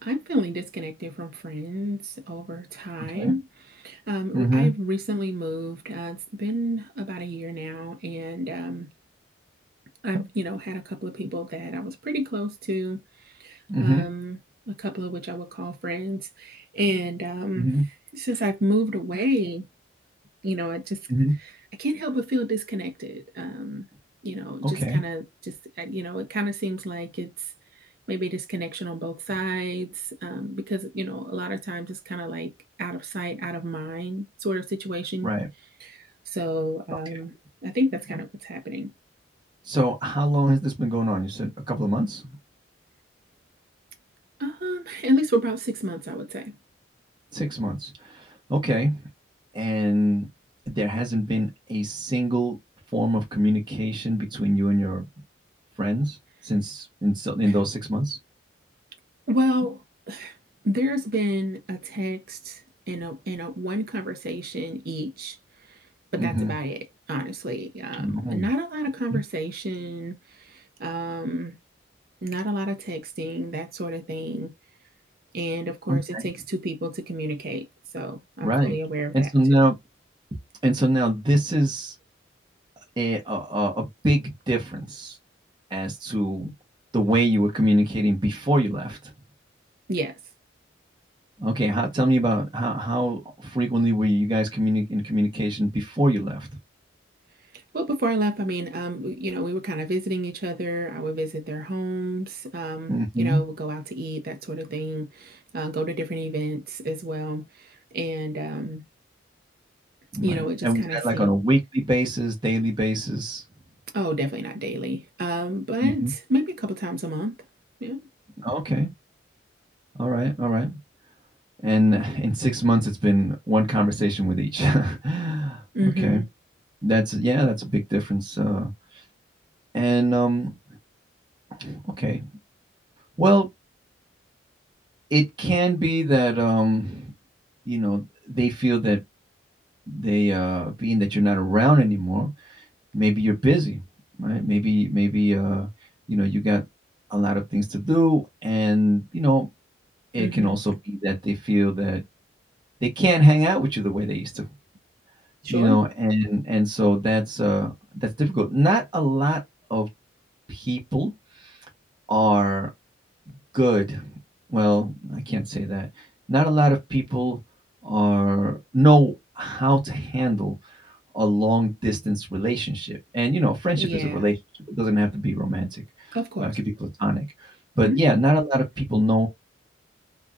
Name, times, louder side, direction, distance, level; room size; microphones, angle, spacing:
voice 1, 0.0-3.4 3.8-8.9 10.0-13.0 13.4-14.4 14.7-17.7 18.1-19.6 20.4-21.0 21.4-21.5 21.8-23.8 24.2-27.3 28.1-32.5 32.8-35.3 35.8-36.0 36.3-37.3 37.6-38.9 44.4-46.5 57.5-57.6 59.3-59.8 60.1-60.3 60.6-62.6 62.9-65.4 66.1-70.1 70.4-71.5 72.2-74.5 75.3-77.7 77.9-79.3 89.9-90.1 97.7-107.7 107.9-108.8 110.2-111.3 113.9-117.3 117.8-118.1 125.7-126.3 150.1-150.6 155.4-155.8 173.8-174.4 176.1-176.5 177.8-178.0, right 1 dB, 50° right, 0.7 m, -29 dB
voice 2, 4.3-4.7 13.7-14.1 17.6-17.8 21.1-21.3 24.6-25.0 35.2-35.5 39.7-42.4 47.3-47.9 48.5-48.9 49.5-50.3 50.7-52.6 52.9-55.0 55.8-56.2 56.4-58.2 66.1-66.5 68.0-68.5 75.9-76.2 78.4-78.7 79.1-79.7 80.6-81.9 83.0-85.1 85.7-86.5 86.9-89.0 91.4-96.5 102.9-103.4 110.1-113.4 115.8-116.1 118.4-118.9 120.0-120.8 121.6-125.6 126.0-126.2 126.8-128.7 129.7-130.5 131.6-132.3 133.2-133.5 135.1-137.1 137.7-139.0 139.9-142.3 142.9-143.8 144.2-145.7 146.1-146.6 147.1-149.5 150.1-152.0 152.8-154.4 155.5-159.4 159.7-159.9 160.5-161.1 162.1-162.7 163.3-164.1 164.5-165.9 166.3-167.4 167.8-170.5 171.1-174.3 174.7-175.7 176.4-177.2 177.8-179.3, right 1 dB, 25° right, 1.0 m, -23 dB
3.0 x 2.5 x 2.4 m
head